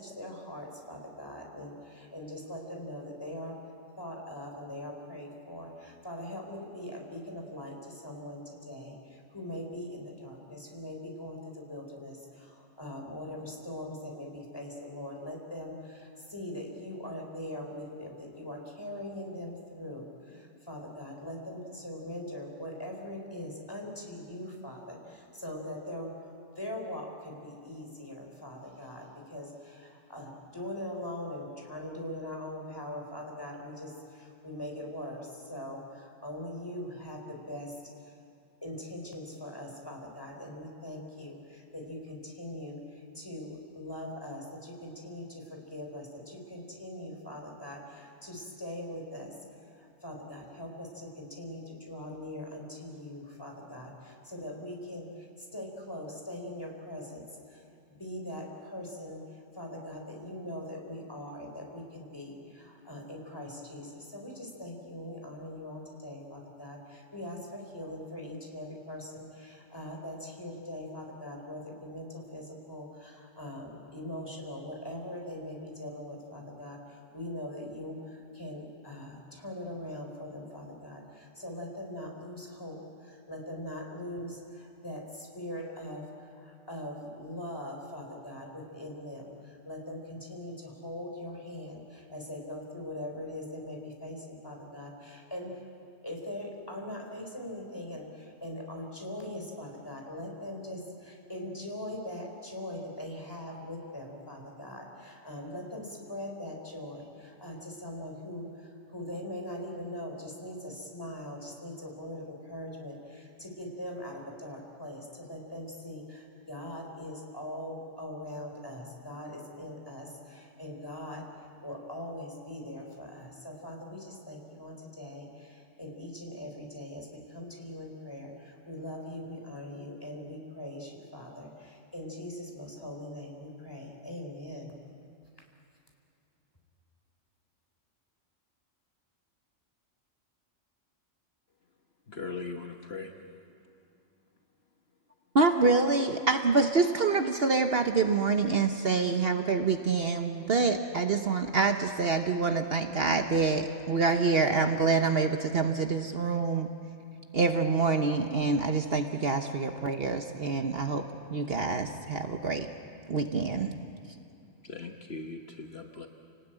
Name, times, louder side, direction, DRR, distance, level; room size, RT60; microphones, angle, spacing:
voice 1, 0.0-3.6 4.0-26.2 26.6-37.8 38.6-42.8 43.1-49.4 49.8-57.6 58.0-59.2 59.6-95.6 96.0-121.3 121.6-134.8, left 1 dB, 15° left, 1 dB, 4.1 m, -41 dB
voice 2, 142.1-143.1 164.6-166.1, left 4 dB, 50° left, 3 dB, 1.4 m, -39 dB
voice 3, 145.3-156.7 157.3-162.7 163.1-163.7, right 4 dB, 50° right, 6 dB, 1.2 m, -26 dB
29.0 x 19.0 x 9.0 m, 2.6 s
omnidirectional pair, 1.4 m